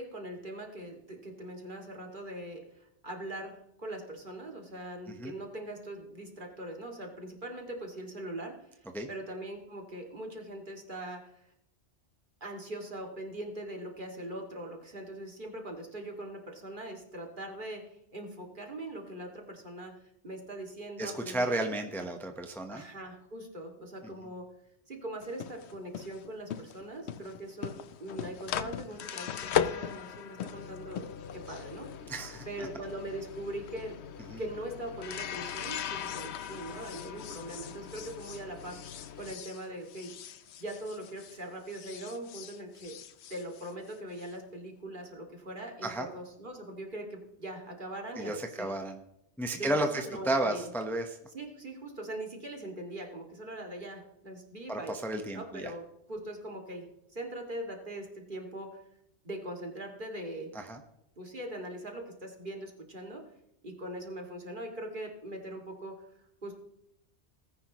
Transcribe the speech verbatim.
con el tema que te, que te mencionaba hace rato de hablar con las personas, o sea, uh-huh. que no tenga estos distractores, ¿no? O sea, principalmente pues sí el celular, okay. pero también como que mucha gente está ansiosa o pendiente de lo que hace el otro o lo que sea, entonces siempre cuando estoy yo con una persona es tratar de enfocarme en lo que la otra persona me está diciendo. Escuchar como, realmente a la otra persona. Ajá, justo, o sea, como, uh-huh. sí, como hacer esta conexión con las personas, creo que eso me costaba antes mucho trabajo, me está contando, qué padre, ¿no? Pero cuando me descubrí que, que no estaba poniendo atención, sí, ¿no? Hay un problema, entonces creo que fue muy a la par con el tema de, okay, ya todo lo quiero que sea rápido, o sea, llegó un punto en el que te lo prometo que veía las películas o lo que fuera, en dos, ¿no? O sea, porque yo quería que ya acabaran. Que ya se acabaran. Ni siquiera los disfrutabas, no, tal vez. Sí, sí, justo, o sea, ni siquiera les entendía, como que solo era de ya, pues, viva. Para pasar el tiempo, ¿no? Pero ya. Justo es como que, céntrate, date este tiempo de concentrarte, de, Ajá. pues sí, de analizar lo que estás viendo, escuchando, y con eso me funcionó, y creo que meter un poco, pues,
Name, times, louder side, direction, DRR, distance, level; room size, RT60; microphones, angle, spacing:
voice 1, 0.0-11.3 12.4-17.8 18.1-19.9 20.2-21.5 22.7-24.4 24.9-31.1 31.3-31.9 32.5-34.0 34.4-40.1 40.6-43.0 43.3-48.7 49.5-50.7 51.3-55.0 55.4-55.8 56.1-56.9 57.1-58.8 59.2-60.5 61.2-63.2 63.6-65.9 66.4-66.6, right 1 dB, 45° right, 1 dB, 2.4 m, -41 dB
voice 2, 21.0-22.8 32.1-32.7 34.3-34.4 45.8-46.1 48.2-49.0 49.4-51.2 54.7-55.7 60.5-60.8, right 1 dB, ahead, 4 dB, 1.0 m, -33 dB
sound 1, 25.2-41.4 41.7-44.3, left 9 dB, 75° left, 0.9 m, -39 dB
19.5 x 10.0 x 3.0 m, 0.79 s
omnidirectional pair, 1.1 m